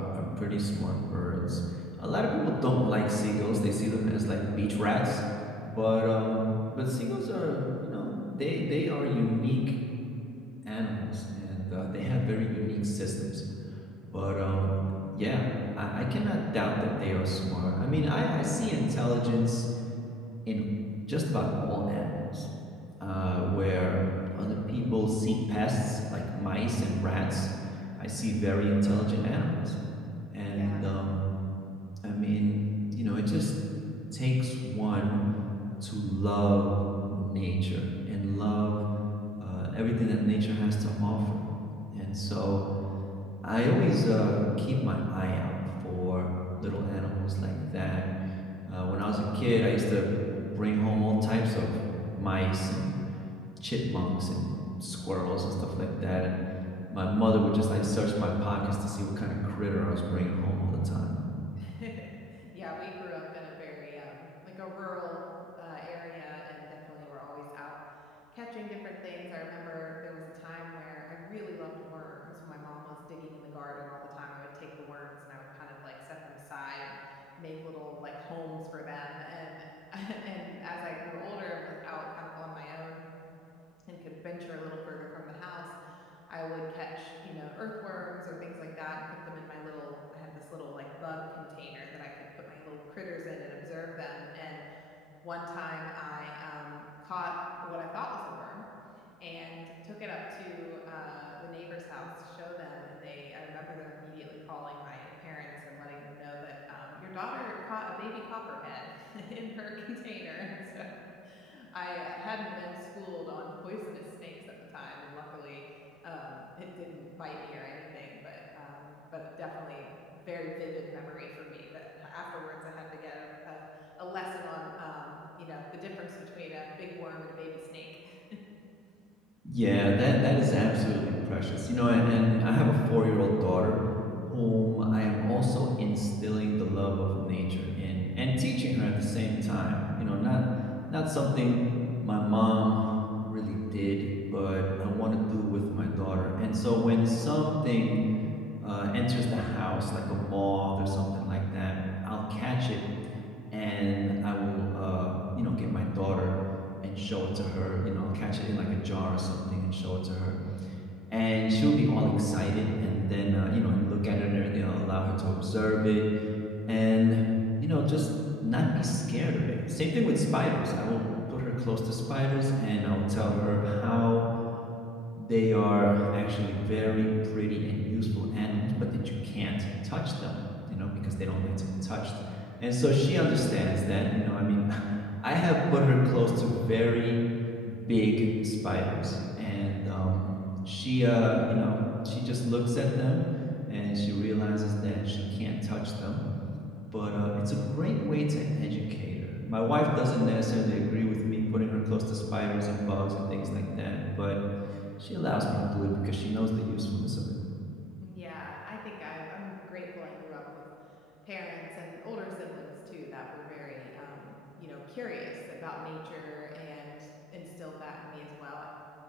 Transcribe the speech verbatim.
are pretty smart birds. A lot of people don't like seagulls. They see them as like beach rats, but um, but seagulls are, you know, they they are unique animals, and uh, they have very unique systems. But um, yeah, I, I cannot doubt that they are smart. I mean, I, I see intelligence in just about all animals, uh, where other people see pests like mice and rats. I see very intelligent animals, and Yeah. um, I mean, you know, it just takes one to love nature and love uh, everything that nature has to offer. And so I always uh, keep my eye out for little animals like that. Uh, when I was a kid, I used to bring home all types of mice and chipmunks and squirrels and stuff like that. And my mother would just like search my pockets to see what kind of critter I was bringing home all the time. Yeah, we grew up in a very um, like a rural uh, area, and definitely were always out catching different things. I remember there was a time where I really loved worms. When my mom was digging in the garden all the time, I would take the worms and I would kind of like set them aside and make little like homes for them. And and as I grew older and was out kind of on my own and could venture a little further from the house, I would catch, you know, earthworms or things like that and put them in my little, I had this little like bug container that I could put my little critters in and observe them. And one time I um, caught what I thought was a worm and took it up to uh, the neighbor's house to show them. And they, I remember them immediately calling my parents and letting them know that um, your daughter caught a baby copperhead in her container. So I hadn't been schooled on poisonous snakes at the time, and luckily um, it didn't bite me or anything. But um, but definitely very vivid memory for me that afterwards I had to get a, a, a lesson on um, you know the difference between a big worm and a baby snake. Yeah, that, that is absolutely precious. You know, and, and I have a four-year-old daughter whom I am also instilling the love of nature in and teaching her at the same time. You know, not not something my mom really did, but I want to do with my daughter. And so when something uh, enters the house, like a moth or something like that, I'll catch it and I will, uh, you know, get my daughter and show it to her. You know, I'll catch it in like a jar or something and show it to her. And she'll be all excited, and then, uh, you know, look at it and everything. I'll allow her to observe it and, you know, just not be scared of it. Same thing with spiders. I will put her close to spiders and I'll tell her how they are actually very pretty and useful animals, but that you can't touch them, you know, because they don't like to be touched. And so she understands that, you know, I mean, I have put her close to very big spiders, and um, she, uh, you know, she just looks at them and she realizes that she can't touch them. But uh, it's a great way to educate her. My wife doesn't necessarily agree with me putting her close to spiders and bugs and things like that, but she allows me to do it because she knows the usefulness of it. Yeah, I think I, I'm grateful I grew up with parents and older siblings too that were very, um, you know, curious about nature and instilled that in me as well.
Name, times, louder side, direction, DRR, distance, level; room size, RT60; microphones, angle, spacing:
voice 1, 0.0-1.6 2.0-5.2 5.6-9.7 10.7-13.4 14.1-14.7 15.1-15.5 15.8-19.7 20.5-20.7 21.1-22.5 23.0-24.1 24.3-29.7 30.3-31.3 32.0-32.6 32.9-33.5 34.1-35.2 35.8-36.8 37.1-38.8 39.3-41.4 41.9-42.6 43.4-45.5 45.8-46.3 46.6-48.3 48.7-50.1 50.5-51.8 52.1-53.0 53.6-56.6 56.9-61.2 129.4-133.8 134.3-140.4 140.9-141.6 142.0-148.0 148.6-151.8 152.0-152.8 153.5-156.3 156.8-160.7 161.1-166.4 166.7-167.3 167.6-168.1 168.4-171.0 171.3-174.3 175.2-179.6 179.8-185.0 185.2-187.2 187.6-190.3 190.6-193.3 193.7-196.2 196.9-204.4 204.7-207.4, equal, 5° right, -4 dB, 0.9 m, -28 dB
voice 2, 30.5-30.9 61.6-79.7 79.9-83.0 83.9-94.9 95.2-98.6 99.2-114.4 114.7-115.6 116.0-128.4 189.9-190.4 208.0-218.7, left 2 dB, 30° left, -2 dB, 0.6 m, -43 dB
7.7 x 6.3 x 2.6 m, 2.8 s
cardioid pair, 165°, 0 cm